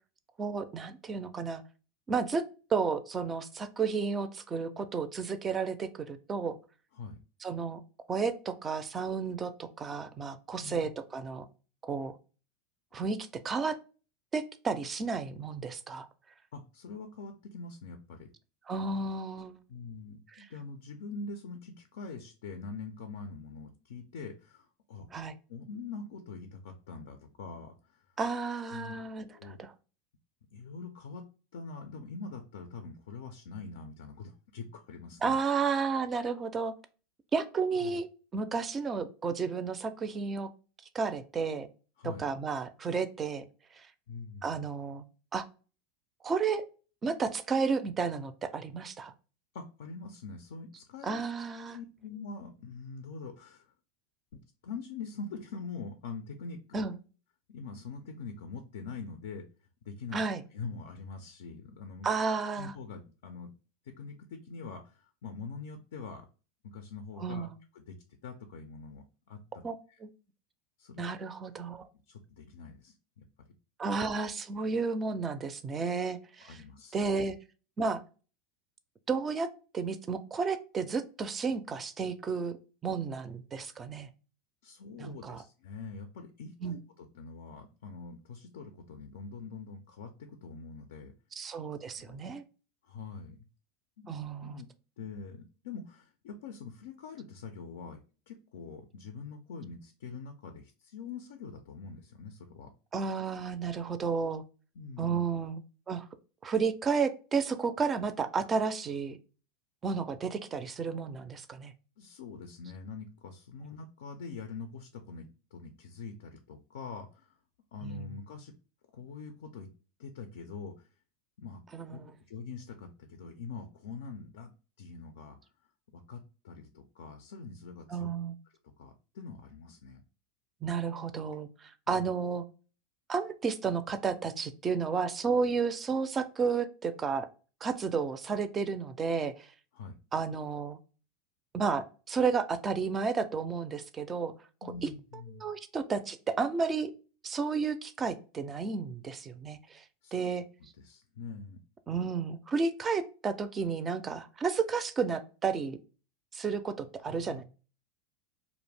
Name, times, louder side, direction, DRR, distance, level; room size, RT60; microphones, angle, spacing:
voice 1, 0.4-1.6 2.1-2.4 2.7-6.6 7.4-7.8 8.1-11.5 11.8-12.2 12.9-13.8 14.3-16.1 18.7-19.6 20.4-20.5 25.1-25.4 28.2-29.7 35.2-36.7 37.3-38.1 38.3-40.5 40.9-41.7 42.0-43.5 43.8-43.9 44.4-45.0 45.3-45.4 46.2-46.6 47.0-49.1 51.0-51.8 56.7-57.0 60.1-60.4 62.0-62.7 67.2-67.6 69.6-69.7 70.0-70.1 71.0-71.9 73.8-76.6 76.9-77.4 77.8-78.0 79.1-82.6 82.8-84.1 85.0-85.4 86.6-86.8 91.3-92.4 94.1-94.6 102.9-104.4 105.0-105.6 105.9-106.0 106.4-109.2 109.8-111.7 113.6-113.7 117.8-118.1 121.7-122.1 127.9-128.4 130.6-132.4 133.1-137.3 137.6-139.5 140.1-140.8 141.5-144.3 144.8-144.9 145.4-146.9 147.2-149.8 150.1-150.4 151.9-155.8 156.3-157.4, right 5 dB, 25° right, 11 dB, 0.4 m, -32 dB
voice 2, 10.6-10.9 16.5-18.3 19.7-25.1 25.5-28.0 28.7-28.9 29.3-29.6 30.5-31.2 31.5-35.4 37.8-38.0 42.0-42.3 44.1-44.6 49.5-51.2 51.7-53.7 54.3-56.8 57.5-59.5 59.9-60.2 60.5-62.1 62.6-63.5 63.8-66.3 66.6-67.5 67.7-68.0 68.2-69.7 70.8-71.1 72.1-73.5 76.4-77.0 84.6-91.1 91.9-92.2 92.8-93.4 94.0-94.1 94.4-94.7 95.0-98.0 98.3-102.7 104.8-105.2 112.0-117.4 117.7-118.5 118.9-119.7 120.0-120.9 121.4-121.6 121.9-122.0 122.3-124.5 124.8-125.4 125.9-128.1 128.8-130.0 131.9-132.1 139.7-140.0 144.6-145.4 150.0-150.2 150.8-151.6 157.1-157.4, left 4 dB, 80° left, 6 dB, 0.4 m, -44 dB
2.4 x 2.0 x 3.2 m, 0.35 s
hypercardioid pair, 110°, 0 cm